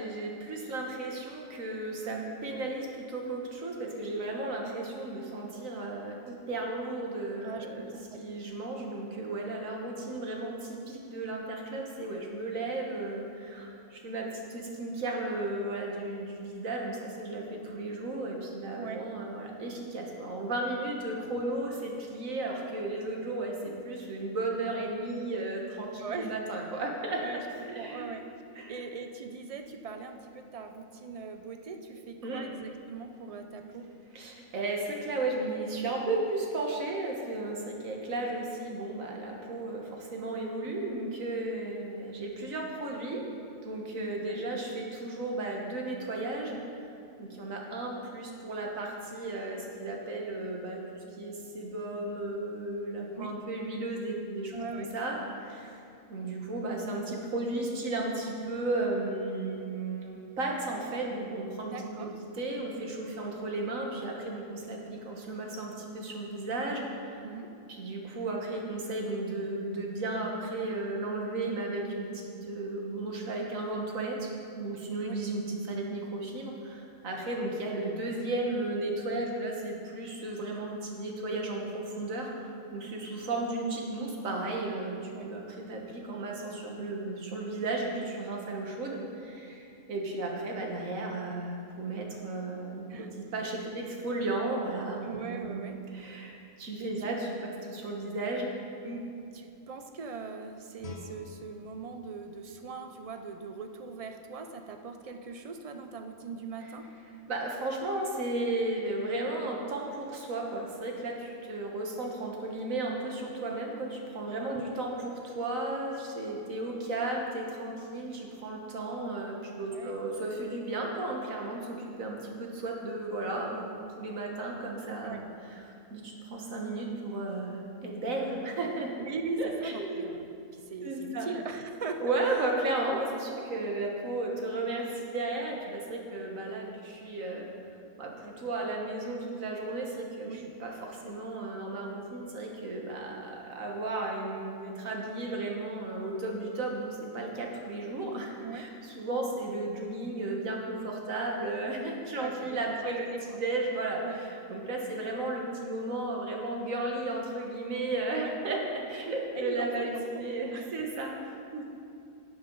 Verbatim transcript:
J'ai plus l'impression que ça me pénalise plutôt qu'autre chose parce que j'ai vraiment l'impression de me sentir, heu, hyper lourde, heu, je si je mange donc heu, ouais, là, la routine vraiment typique de l'interclub, c'est ouais, je me lève, heu, je fais ma petite skincare, heu, voilà, du du Vidal, donc ça, c'est je la fais tous les jours et puis là, Ouais. vraiment, heu, voilà, efficace, quoi. En vingt minutes, heu, chrono, c'est plié alors que les autres jours, ouais, c'est plus une bonne heure et demie, heu, tranquille Ouais. le matin, quoi. Ouais, je comprends, ouais, ouais et et tu disais, tu parlais un petit peu de ta routine, heu, beauté, tu fais quoi Mmh. exactement pour, heu, ta peau? Et c'est vrai que là, ouais, je m'y suis un peu plus penchée parce que c'est vrai qu'avec l'âge aussi, bon, bah, la peau, heu, forcément évolue donc heu, j'ai plusieurs produits donc heu, déjà, je fais toujours, bah, deux nettoyages donc il y en a un plus pour la partie, heu, ce qu'ils appellent, heu, bah, tout ce qui est sébum, heu, la peau un Oui. peu huileuse, des des choses Ouais, comme ouais. ça donc du coup, bah, c'est un petit produit style un petit peu, hem, pâte, en fait donc on prend une petite D'accord. quantité, on fait chauffer entre les mains puis après donc on se l'applique en se le massant un petit peu sur le visage Mmh mh. puis du coup, après, ils conseillent donc de de bien après, heu, l'enlever mais avec une petite, heu moi, je fais avec un gant de toilette ou sinon ils Oui. disent une petite serviette microfibre. Après donc il y a le deuxième, heu, nettoyage où là, c'est plus, heu, vraiment un petit nettoyage en profondeur donc c'est sous forme d'une petite mousse pareil, heu, tu Ouais. après tu appliques en massant sur le sur le visage et puis tu rinces à l'eau chaude et puis après, bah, derrière, heu, faut mettre, heu, une petite pâche ex exfoliant, voilà, Ouais, ouais, ouais tu et fais ça, tu tu passes tout sur le visage. Mmh, tu penses que, heu, c'est ce ce moment de de soin, tu vois, de de retour vers toi, ça t'apporte quelque chose, toi, dans ta routine du matin? Bah, franchement, c'est vraiment un temps pour soi, quoi. C'est vrai que là, tu te «recentres» entre guillemets un peu sur toi-même, quoi. Tu prends vraiment du temps pour toi, c'est tu es au calme, tu es tranquille, tu prends le temps, heu, puis bah, Ouais. ça ça fait du bien, quoi, hein, clairement, de s'occuper un petit peu de soi, de voilà, heu, tous les matins comme ça, Ouais. puis tu te prends cinq minutes pour, heu, être belle. Oui, oui, c'est ça, non, puis, heu, puis c'est c'est C'est ça. utile. Ouais, bah, clairement, c'est sûr que la peau, heu, te remercie derrière et puis, bah, c'est vrai que, bah, là, vu que je suis, heu, bah, plutôt à la maison toute la journée, c'est vrai que je Oui. suis pas forcément, heu, dans ma routine. C'est vrai que, bah, avoir une être habillée vraiment, heu, au top du top, bon, c'est pas le cas tous les jours. Ouais. Souvent, c'est le jogging, heu, bien confortable, heu, Ouais, tu tranquille peux après le t'habiller, petit quoi. déj, voilà Ouais. donc là, c'est vraiment le petit moment vraiment «girly» entre guillemets, heu, Ouais, de la exactement. matinée, c'est ça.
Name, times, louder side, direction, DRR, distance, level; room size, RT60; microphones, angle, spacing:
voice 1, 0.0-7.9 8.1-28.1 28.6-28.7 32.2-32.4 34.1-43.2 43.6-46.9 47.2-50.8 51.2-55.8 56.1-62.1 62.4-67.3 67.8-74.3 74.5-85.4 85.7-95.6 95.9-98.5 98.8-99.0 107.3-114.9 115.2-123.7 124.0-125.2 125.7-128.9 129.4-130.0 130.8-131.3 132.0-137.5 138.0-161.6, right 2 dB, 85° right, 0 dB, 1.7 m, -34 dB
voice 2, 7.4-8.2 18.8-19.0 26.0-26.3 27.2-27.4 27.7-28.2 28.7-33.9 44.3-44.4 53.2-53.4 54.5-54.9 61.7-62.1 67.2-67.5 75.0-75.2 85.1-85.3 92.9-93.1 95.0-95.8 96.8-96.9 99.3-106.8 114.5-114.8 119.5-120.0 125.0-125.2 129.0-132.0 140.3-140.5 148.4-148.6 152.2-153.4 154.0-154.2 158.1-158.3 159.3-160.2 160.5-160.8, right 4 dB, 55° right, 6 dB, 0.4 m, -40 dB
Guitar, 100.8-103.6, left 3 dB, 55° left, 0.9 m, -49 dB
11.5 x 7.9 x 3.9 m, 2.6 s
omnidirectional pair, 1.4 m